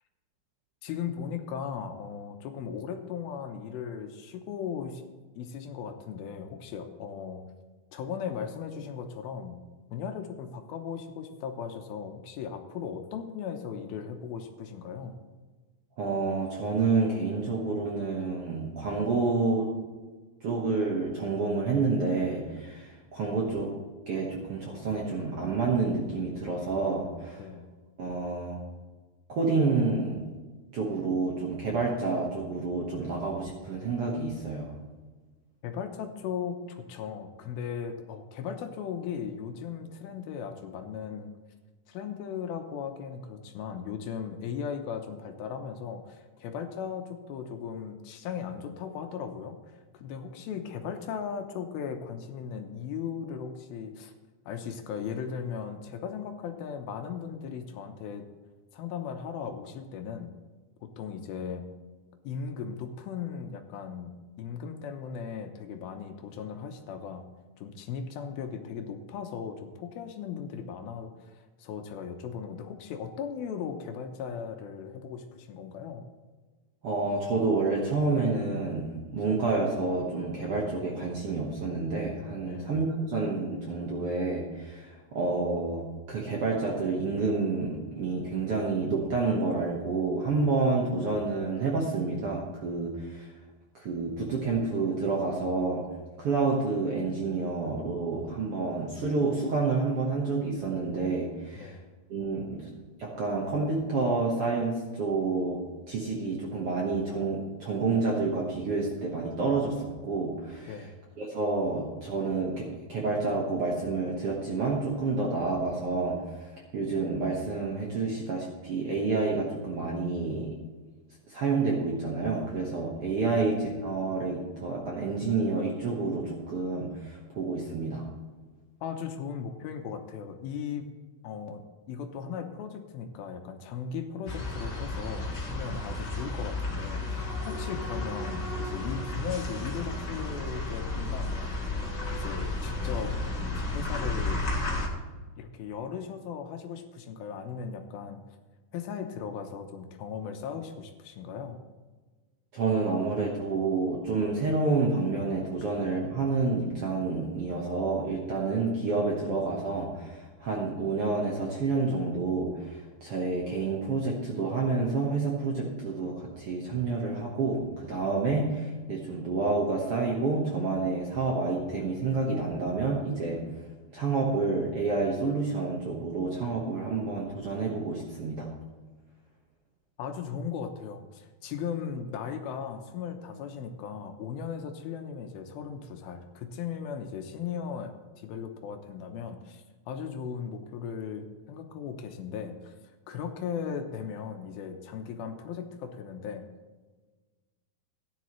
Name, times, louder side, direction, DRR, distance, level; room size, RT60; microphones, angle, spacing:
voice 1, 0.8-5.0 5.4-7.4 7.9-9.6 9.9-15.2 27.4-27.6 35.6-41.3 41.9-54.1 54.5-58.3 58.7-60.3 60.8-61.6 62.2-67.3 67.6-76.1 82.5-82.7 101.6-101.8 110.7-110.9 123.3-123.4 128.8-130.9 131.2-131.6 131.9-143.1 143.5-144.5 145.4-148.2 148.7-151.6 180.0-192.8 193.1-196.4, left 7 dB, 80° left, 6 dB, 2.7 m, -37 dB
voice 2, 16.0-19.7 20.4-23.7 24.1-27.4 28.0-28.6 29.3-30.2 30.7-34.7 76.8-85.8 86.1-93.3 93.7-95.8 96.2-101.8 102.1-102.7 103.0-105.6 105.9-110.7 111.2-116.2 116.7-120.6 121.3-128.1 152.5-173.4 173.9-178.5, right 3 dB, 55° right, -2 dB, 1.7 m, -29 dB
sound 1, 134.3-144.9, left 2 dB, 40° left, 1.6 m, -33 dB
15.5 x 10.0 x 3.1 m, 1.3 s
omnidirectional pair, 4.4 m